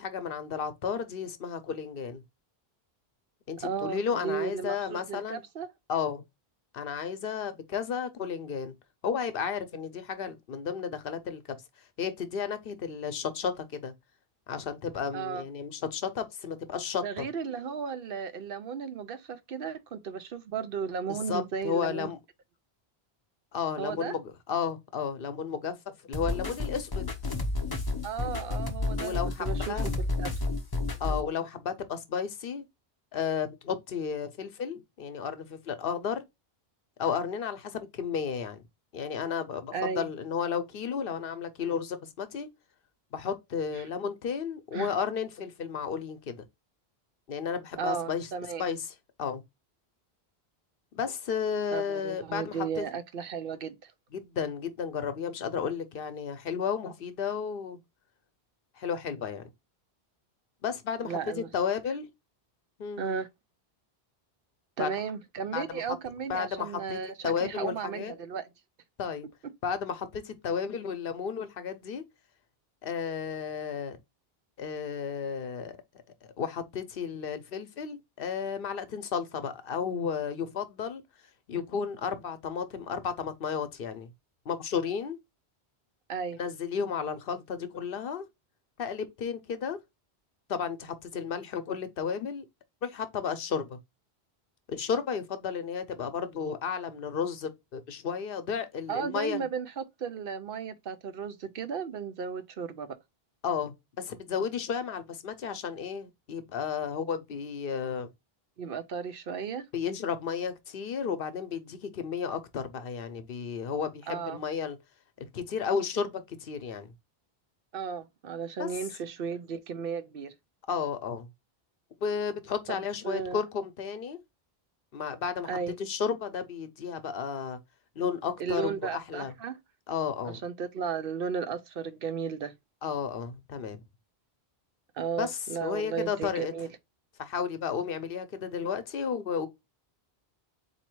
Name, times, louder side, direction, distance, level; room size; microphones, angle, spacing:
voice 1, 0.0-2.2 3.5-5.4 5.9-6.2 6.7-8.7 9.0-11.4 12.0-13.9 14.5-17.3 21.1-22.2 23.5-27.1 29.0-29.9 31.0-32.6 33.1-36.2 37.0-38.6 38.9-42.5 43.1-46.4 47.3-48.3 48.6-48.8 49.2-49.4 50.9-52.9 54.1-57.8 58.8-59.4 60.6-62.1 62.8-63.1 64.8-64.9 65.5-65.8 66.3-67.0 67.2-68.1 69.0-69.3 69.6-72.0 72.8-74.0 74.6-75.8 76.2-81.0 81.5-84.1 84.5-85.2 86.4-88.2 88.8-89.8 90.5-92.4 92.8-93.8 94.7-99.5 103.4-108.1 109.7-114.8 115.2-116.9 118.6-118.7 120.7-121.3 122.0-124.2 124.9-125.5 125.8-127.6 128.0-129.3 129.9-130.4 132.8-133.8 135.2-136.5 137.2-139.5, left 6 dB, 65° left, 0.9 m, -33 dB
voice 2, 3.6-5.7 15.1-15.4 17.0-22.1 23.8-24.1 28.0-30.3 39.7-40.1 43.7-43.9 44.7-44.9 47.8-48.6 51.7-53.9 61.0-61.5 63.0-63.3 64.8-68.5 86.1-86.4 98.9-103.0 108.6-109.6 114.1-114.4 117.7-120.3 122.7-122.8 123.0-123.4 125.5-125.7 128.4-129.6 130.2-132.5 135.0-136.7, right 6 dB, 65° right, 0.8 m, -34 dB
sound 1, 26.1-31.2, left 3 dB, 25° left, 0.6 m, -31 dB
4.1 x 2.8 x 4.5 m
omnidirectional pair, 1.0 m